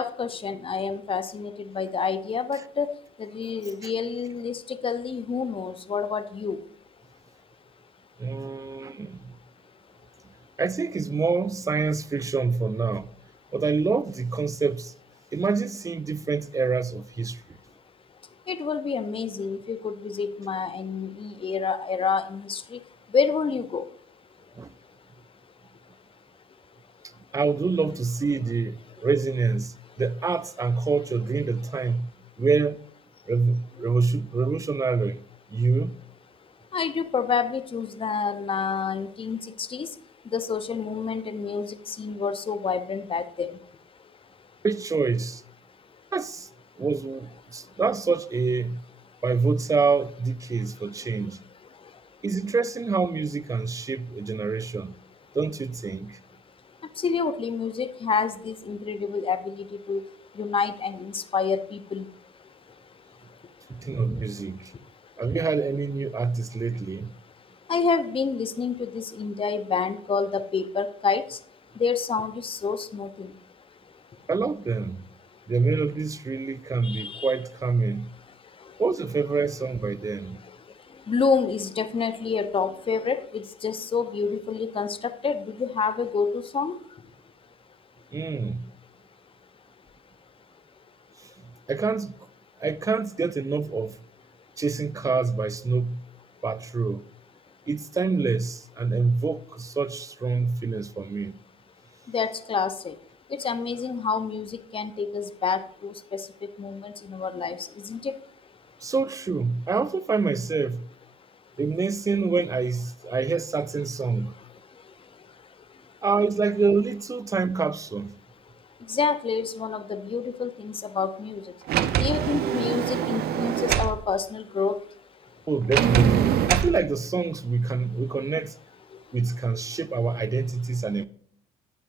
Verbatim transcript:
Tough question. I am fascinated by the idea, but uh, re- realistically, who knows? What about you? Mm, I think it's more science fiction for now, but I love the concepts. Imagine seeing different eras of history. It will be amazing if you could visit my any era era in history. Where will you go? I would love to see the resonance, the arts and culture during the time where rev- revolution, revolutionary you. I do probably choose the nineteen sixties. The social movement and music scene were so vibrant back then. Great choice. That's was that's such a pivotal decade for change. It's interesting how music can shape a generation, don't you think? Absolutely, music has this incredible ability to unite and inspire people. Speaking of music, have you had any new artists lately? I have been listening to this indie band called the Paper Kites. Their sound is so smoothing. I love them. Their melodies really can be quite calming. What's your favorite song by them? Bloom is definitely a top favorite. It's just so beautifully constructed. Do you have a go-to song? Hmm. I can't I can't get enough of Chasing Cars by Snow Patrol. It's timeless and evokes such strong feelings for me. That's classic. It's amazing how music can take us back to specific moments in our lives, isn't it? So true. I often find myself reminiscing when I, s- I hear certain song. Uh, it's like a little time capsule. Exactly, it's one of the beautiful things about music. Do you think music influences our personal growth? Oh, definitely. I feel like the songs we can we connect with can shape our identities and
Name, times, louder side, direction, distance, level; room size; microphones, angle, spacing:
voice 1, 0.0-2.9 3.2-6.6 18.5-22.8 23.1-23.8 36.7-39.9 40.3-43.5 57.0-60.0 60.4-62.1 67.7-71.4 71.8-73.3 76.8-77.3 81.1-86.8 102.1-102.9 103.4-106.2 106.6-108.1 118.9-121.4 122.0-124.8, left 5 dB, 30° left, 0.8 m, -28 dB
voice 2, 8.2-9.4 10.6-13.1 13.5-14.9 15.3-17.4 24.6-24.7 27.3-32.1 32.4-32.8 33.3-35.2 35.5-36.0 44.6-45.4 46.1-46.5 46.8-48.8 49.2-51.4 52.2-54.9 55.3-56.2 63.7-64.7 65.2-67.1 74.3-75.0 75.5-78.1 78.8-80.4 88.1-88.7 91.2-91.3 91.7-92.2 92.6-94.0 94.6-96.0 96.4-97.0 97.7-101.4 108.8-110.9 111.6-114.3 116.0-118.1 125.5-128.5 129.1-131.0, right 4 dB, 20° right, 0.4 m, -26 dB
Sliding door, 121.7-124.0 125.7-126.7, right 10 dB, 60° right, 0.6 m, -23 dB
8.8 x 8.7 x 2.6 m
hypercardioid pair, 60°, 18 cm